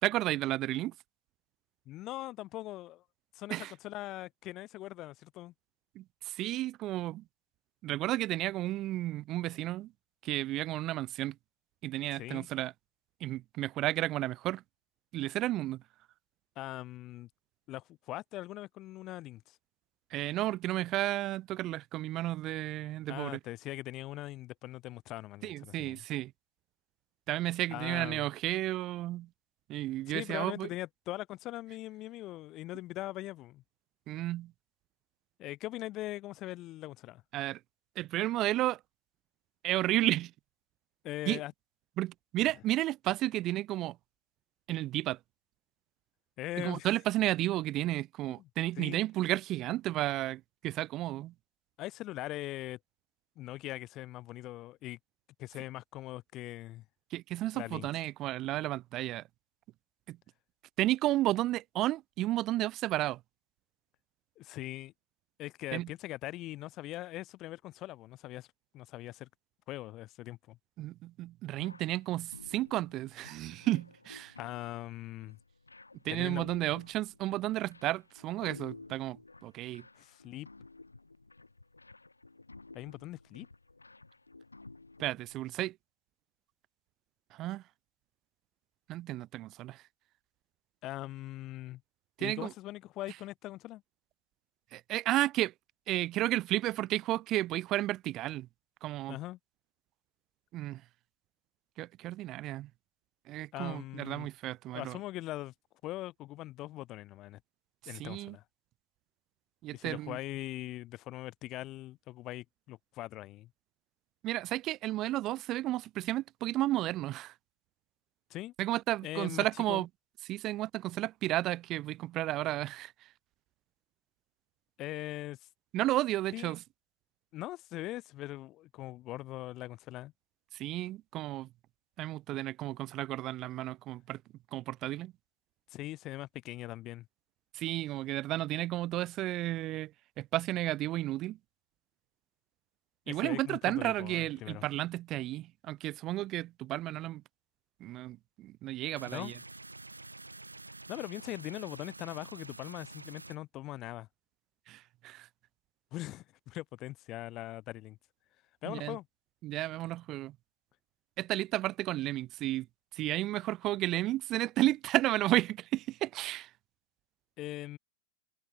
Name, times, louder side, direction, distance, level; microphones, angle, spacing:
voice 1, 0.0-0.9 3.5-3.7 6.0-7.2 7.8-9.9 10.2-11.3 11.8-12.7 13.2-14.6 15.1-15.8 20.1-23.4 25.4-26.3 27.3-29.3 29.7-30.7 34.1-34.5 37.3-37.6 38.0-38.8 39.6-40.3 41.3-41.4 42.0-44.0 44.7-45.2 46.6-51.3 57.1-59.2 60.1-60.2 60.8-63.2 65.7-65.9 70.8-74.3 76.0-79.2 79.4-79.8 85.0-85.7 87.3-87.6 88.9-89.8 92.2-92.5 94.7-95.5 95.9-98.5 98.8-99.2 100.5-100.8 101.8-102.7 103.3-105.0 108.0-108.4 109.6-110.2 114.2-117.3 118.6-119.9 120.3-122.9 125.7-126.6 130.5-131.5 132.0-134.2 134.5-135.1 137.5-139.9 140.2-141.4 143.1-147.2 147.8-149.3 154.7-155.3 158.7-159.0 159.4-160.3 161.2-162.7 162.9-166.5, right 15 dB, 35° right, 0.4 m, -32 dB
voice 2, 1.9-3.0 3.3-5.5 12.1-12.5 16.6-17.3 17.7-19.6 23.1-26.0 27.7-28.3 30.1-33.6 35.4-37.2 41.0-41.5 42.4-42.5 46.4-46.9 48.4-48.5 48.8-49.0 51.8-52.8 53.4-55.0 55.4-56.8 57.5-57.9 64.4-64.9 65.4-68.5 68.7-69.3 69.7-70.6 74.4-75.4 76.1-76.5 80.0-80.5 82.7-83.5 90.8-91.8 92.2-93.8 99.1-99.4 103.5-104.3 104.7-105.5 105.8-107.4 107.9-108.4 109.7-113.5 118.3-118.5 119.0-119.8 124.8-125.4 126.3-126.5 127.3-130.1 135.7-137.1 143.1-144.6 149.1-149.3 150.9-154.1 155.9-158.0 158.6-159.1 167.4-167.8, left 16 dB, 35° left, 0.5 m, -41 dB
sound 1, 71.5-85.3, left 3 dB, 80° left, 1.1 m, -53 dB
sound 2, 149.0-153.4, right 2 dB, 85° right, 1.5 m, -48 dB
figure-of-eight pair, 90°, 0 cm